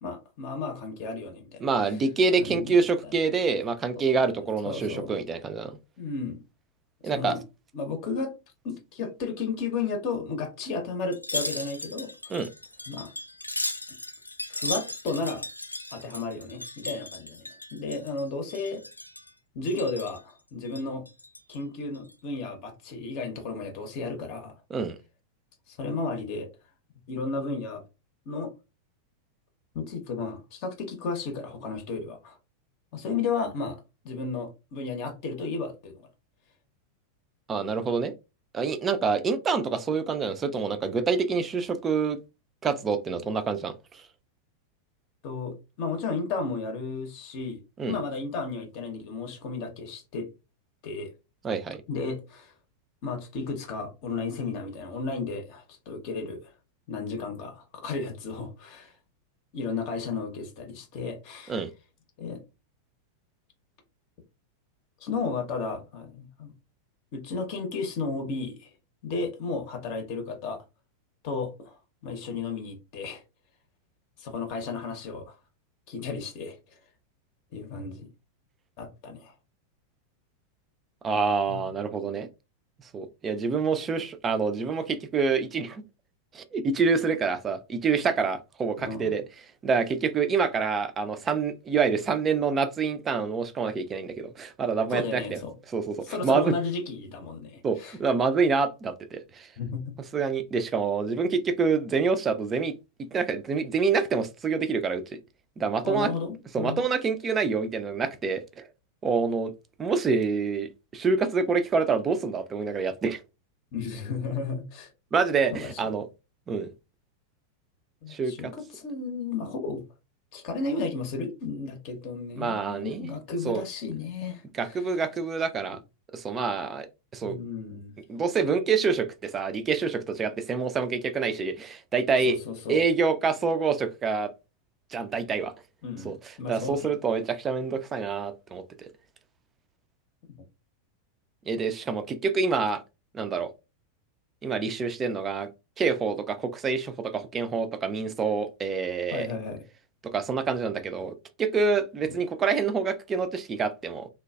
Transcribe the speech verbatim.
まあ、まあまあ関係あるよねみたいな。まあ理系で研究職系で、まあ、関係があるところの就職みたいな感じなの。うん。なんか、まあ、僕がやってる研究分野とがっちり当てはまるってわけじゃないけど、うん、まあふわっとなら当てはまるよねみたいな感じだね。で、あのどうせ授業では自分の研究の分野はバッチリ以外のところまでどうせやるから、うん、それ周りでいろんな分野のについてまあ比較的詳しいから他の人よりは、まあ、そういう意味ではまあ自分の分野に合ってるといえばっていうのかな。ああ、なるほどね。あいなんかインターンとかそういう感じなの？それともなんか具体的に就職活動っていうのはどんな感じなの？とまあ、もちろんインターンもやるし、うん、今まだインターンには行ってないんだけど申し込みだけしてて、はいはい、でまあちょっといくつかオンラインセミナーみたいなオンラインでちょっと受けれる何時間かかかるやつをいろんな会社の受けてたりして、うん、で昨日はただうちの研究室の オービー でもう働いてる方と、まあ、一緒に飲みに行ってそこの会社の話を聞いたりしてっていう感じだったね。ああ、なるほどね。そういや自分も就職あの自分も結局一流一流するからさ一流したからほぼ確定で、うん、だから結局今からあの三いわゆるさんねんの夏インターンを申し込まなきゃいけないんだけどまだ何もやってなくて、そうそうそうそうそろそろ同じ時期だもんね。そうだからまずいなってなっててさすがにでしかも自分結局ゼミ落ちた後ゼミ行ってなくてゼミゼミなくても卒業できるからうちだからまともなそうまともな研究内容みたいなのがなくてあのもし就活でこれ聞かれたらどうすんだって思いながらやってるマジであのうん就活、まあ、ほぼ聞かれないような気もするんだけどね。まあね、学部だしね。学部学部だからそうまあそう、うん、どうせ文系就職ってさ理系就職と違って専門性も結局ないし大体営業か総合職かじゃん大体は、うん、そうだからそうするとめちゃくちゃめんどくさいなって思ってて、えでしかも結局今なんだろう今履修してるのが刑法とか国際司法とか保険法とか民訴、えーはいはいはい、とかそんな感じなんだけど結局別にここら辺の法学系の知識があっても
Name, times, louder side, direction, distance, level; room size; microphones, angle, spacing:
voice 1, 0.0-1.6 1.9-2.0 2.4-2.8 3.0-3.2 4.0-4.1 4.6-5.1 6.0-6.4 7.0-7.4 7.7-8.3 8.6-12.3 12.9-13.1 14.5-15.5 15.9-18.8 19.5-21.0 21.5-24.5 25.7-26.5 27.1-27.8 28.3-28.5 29.7-32.4 32.9-33.8 34.0-36.0 45.2-50.3 50.8-51.1 51.9-52.5 53.0-56.5 56.9-58.9 59.5-61.6 62.2-62.4 65.0-66.5 67.1-68.7 69.0-70.6 71.2-71.7 72.0-73.2 74.2-75.4 75.9-76.6 77.5-78.1 78.8-79.3 81.5-81.6 88.8-89.2 94.9-95.5 96.0-98.0 99.6-99.8 105.8-106.8 113.7-114.9 115.5-115.9 118.0-119.8 120.3-124.9 127.2-127.9 132.3-132.8 135.8-136.9 140.3-140.4 149.1-149.6 152.0-152.1, left 4 dB, 45° left, 0.7 m, -33 dB
voice 2, 1.6-5.8 7.0-7.4 12.3-12.5 24.7-25.0 37.5-38.1 38.5-42.2 42.6-44.0 47.8-48.0 51.4-51.8 61.5-61.7 81.0-82.3 82.9-85.8 86.3-89.2 89.6-95.4 95.7-96.5 97.6-99.5 100.1-102.7 103.1-105.0 105.6-106.1 106.5-108.6 109.0-109.5 109.8-113.2 115.1-116.1 116.5-116.7 118.1-118.5 122.4-123.2 123.4-123.6 124.5-125.8 126.1-126.9 127.1-127.4 128.1-132.4 132.7-134.3 134.9-135.5 136.0-136.2 136.5-138.9 141.5-142.8 143.1-143.5 144.4-145.5 145.8-149.3 150.0-154.1, right 5 dB, 20° right, 0.4 m, -27 dB
Wind chime, 11.1-18.2 18.5-19.3 19.7-20.2 20.6-21.6 21.9-22.1, left 2 dB, 85° left, 0.3 m, -36 dB
3.1 x 2.2 x 2.3 m
figure-of-eight pair, 90°, 0 cm